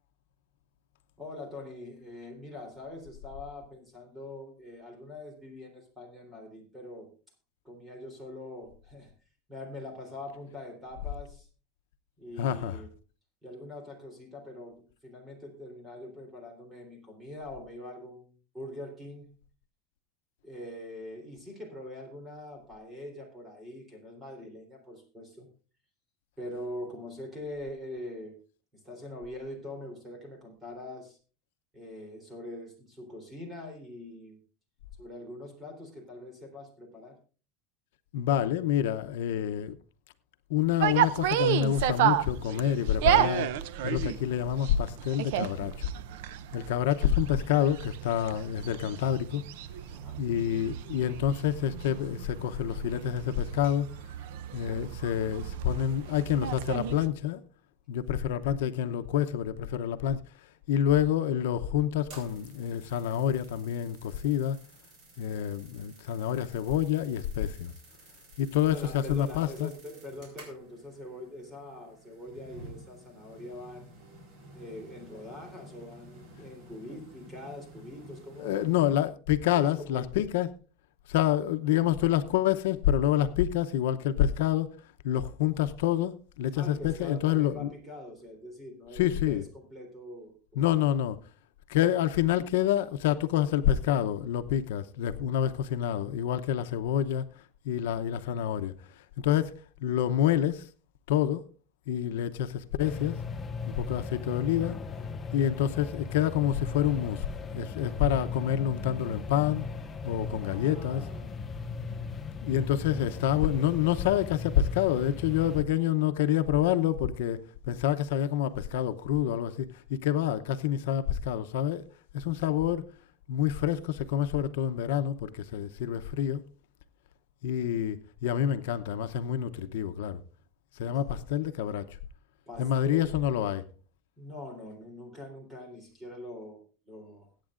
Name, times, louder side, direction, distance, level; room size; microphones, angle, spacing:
voice 1, 1.2-7.1 7.6-9.1 9.5-11.5 12.2-12.9 13.4-19.3 20.4-25.5 26.4-28.4 28.7-31.2 31.7-34.4 35.0-37.2 49.8-50.2 68.7-73.9 74.5-78.6 79.5-80.1 86.5-90.7 110.4-111.4 132.5-133.1 134.2-137.3, left 1 dB, 10° right, 3.4 m, -43 dB
voice 2, 12.4-12.8 38.1-39.8 40.5-43.5 43.8-45.9 46.5-49.4 50.2-54.0 54.5-57.4 57.9-64.6 65.2-67.7 68.4-69.7 78.4-80.6 81.1-84.8 85.0-87.7 89.0-89.4 90.5-91.2 91.7-97.3 97.6-98.7 99.2-100.7 101.1-101.5 101.9-103.2 103.7-104.8 105.3-107.3 107.5-109.7 110.0-111.0 112.4-121.9 122.1-122.9 123.3-126.4 127.4-130.2 130.8-132.0 132.6-133.6, left 10 dB, 85° left, 0.7 m, -27 dB
sound 1, 40.8-57.1, right 11 dB, 70° right, 0.6 m, -32 dB
sound 2, 62.0-79.1, right 1 dB, 45° right, 4.0 m, -52 dB
sound 3, 102.8-115.6, left 4 dB, 15° left, 0.5 m, -38 dB
21.5 x 9.0 x 2.5 m
supercardioid pair, 165°, 0 cm